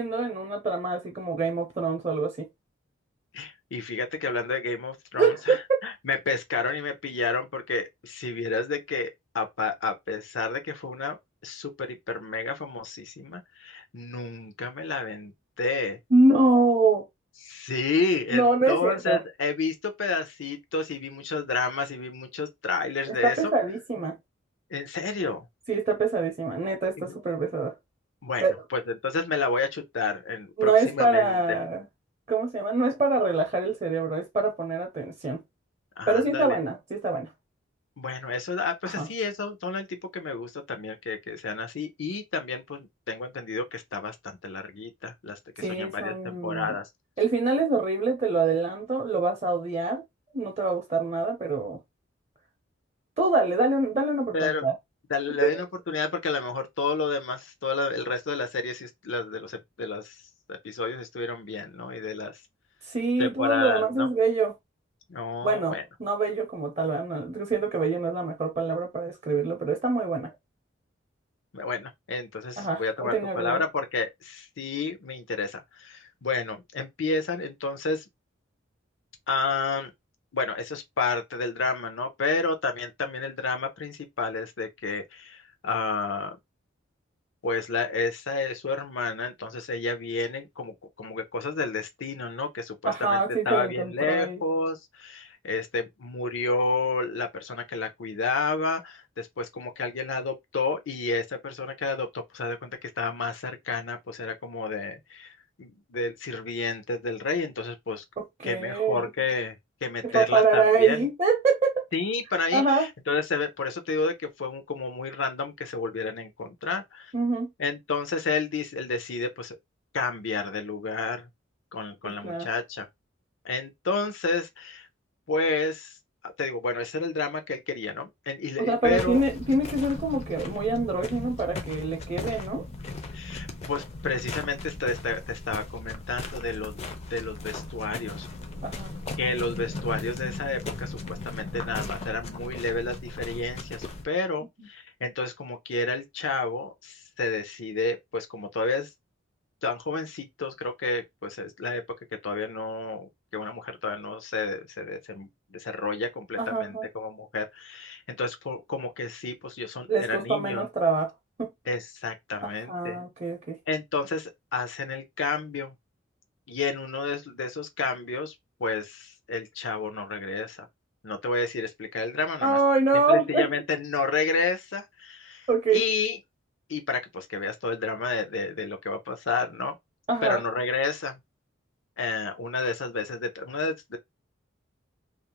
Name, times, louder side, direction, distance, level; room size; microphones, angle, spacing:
voice 1, 0.0-2.5 5.2-5.8 16.1-17.0 18.3-19.2 23.1-24.2 25.7-27.7 28.4-28.5 30.6-31.8 32.3-35.4 36.1-37.3 38.9-39.1 45.6-46.7 47.2-50.0 50.3-51.8 53.2-54.7 55.4-55.5 62.9-64.5 65.4-70.3 72.6-73.6 92.8-94.4 108.4-109.1 110.0-111.8 112.5-112.9 117.1-117.5 122.0-122.5 128.6-132.6 138.6-138.9 144.6-144.7 156.4-156.8 159.9-161.1 161.4-161.5 162.4-163.6 172.4-173.5 175.5-175.8 180.1-180.4, right 3 dB, 35° right, 0.6 m, -25 dB
voice 2, 3.3-5.6 5.8-11.2 11.4-16.0 17.5-23.5 24.7-25.4 27.1-27.2 28.2-28.4 28.7-31.6 36.0-36.6 38.0-45.4 45.7-46.9 54.3-54.7 55.1-60.1 60.5-62.3 63.2-64.1 65.1-65.8 71.5-78.0 79.3-79.9 80.3-86.4 87.4-105.3 105.6-108.0 108.4-109.6 109.8-111.0 111.9-117.1 117.6-119.6 119.9-121.3 121.7-122.9 123.4-124.9 125.3-125.9 126.2-129.2 133.1-138.3 139.2-148.9 149.6-151.8 152.2-160.6 161.7-163.0 163.7-165.7 166.5-168.3 168.6-170.7 171.0-172.6 172.9-176.2 176.7-179.7 180.2-181.2 182.0-184.0, left 4 dB, 75° left, 0.6 m, -30 dB
sound 1, 128.8-144.0, left 3 dB, 35° left, 0.4 m, -37 dB
2.5 x 2.0 x 2.9 m
head